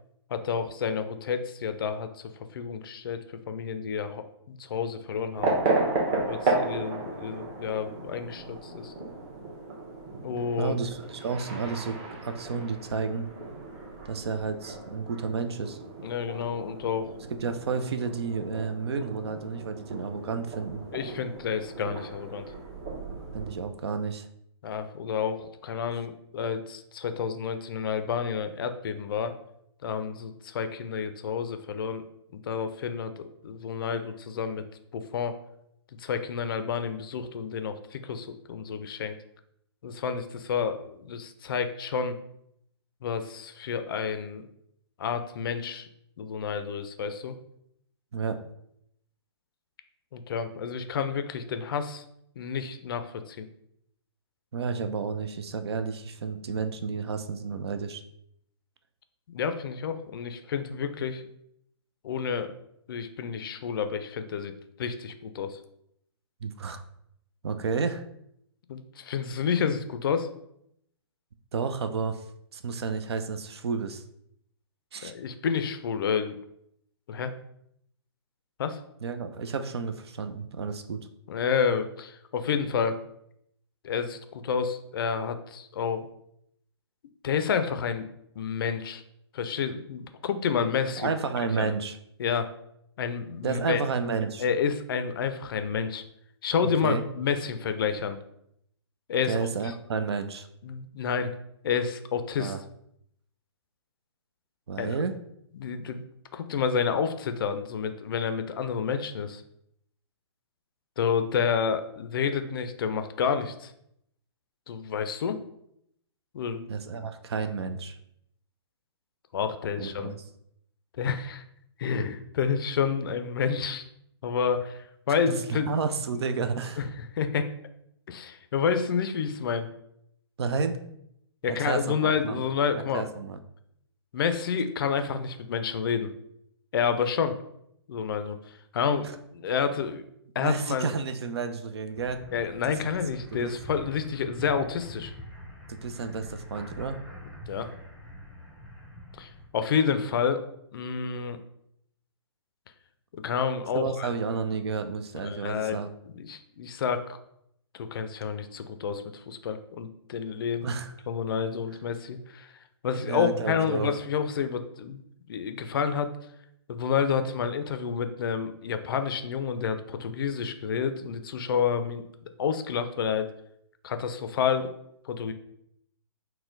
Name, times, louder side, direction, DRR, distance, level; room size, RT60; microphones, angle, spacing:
voice 1, 0.3-2.1 2.5-5.6 6.3-8.9 10.2-10.7 16.0-17.1 20.9-22.5 24.6-29.4 29.8-32.0 32.3-34.6 34.9-35.4 36.0-39.2 39.8-42.2 43.0-44.5 45.0-45.9 46.2-47.3 50.1-52.0 52.4-53.5 59.3-61.2 62.0-62.5 62.9-65.6 68.7-70.3 75.0-76.4 77.1-77.3 78.6-78.8 81.3-83.0 83.8-86.1 87.2-88.1 88.4-89.0 89.3-91.1 91.6-91.7 92.2-92.5 93.0-93.8 94.4-96.0 96.4-98.2 99.1-99.7 100.6-101.3 101.6-102.6 104.8-104.9 105.5-106.0 106.3-109.4 111.0-113.7 114.7-115.4 116.3-116.7 116.9-117.0 119.3-120.1 121.0-121.4 121.8-123.9 124.2-125.8 126.8-127.5 128.1-129.7 131.4-133.1 134.1-136.1 136.7-137.4 137.9-140.0 140.3-140.9 142.3-145.1 147.5-147.7 149.2-150.4 150.7-151.4 153.1-154.1 155.1-155.8 156.2-157.0 157.7-160.7 161.1-162.5 162.8-166.1 166.7-172.0 172.4-173.3 173.8-174.7 175.0-175.3, left 6 dB, 55° left, 9 dB, 0.4 m, -29 dB
Yet More Fireworks, 5.3-23.5, right 2 dB, 30° right, 1.1 m, -34 dB
voice 2, 10.6-13.3 14.0-15.8 17.4-20.8 21.8-22.0 23.3-24.3 48.1-48.4 54.5-58.0 66.4-66.8 67.4-68.0 71.5-72.2 72.5-74.0 74.9-75.1 79.0-81.0 91.0-92.0 93.4-94.4 96.6-97.0 99.3-100.5 102.4-102.6 104.7-105.2 116.7-118.0 119.8-120.2 125.3-126.8 130.4-130.8 131.4-132.4 132.7-133.4 140.4-142.2 143.3-143.5 145.7-147.0 153.7-155.9 160.6-160.9 163.0-163.9, right 5 dB, 70° right, 9 dB, 0.4 m, -31 dB
sound 1, 141.9-149.5, equal, 5° right, 0.8 m, -44 dB
4.2 x 2.1 x 3.8 m, 0.74 s
figure-of-eight pair, 130°, 14 cm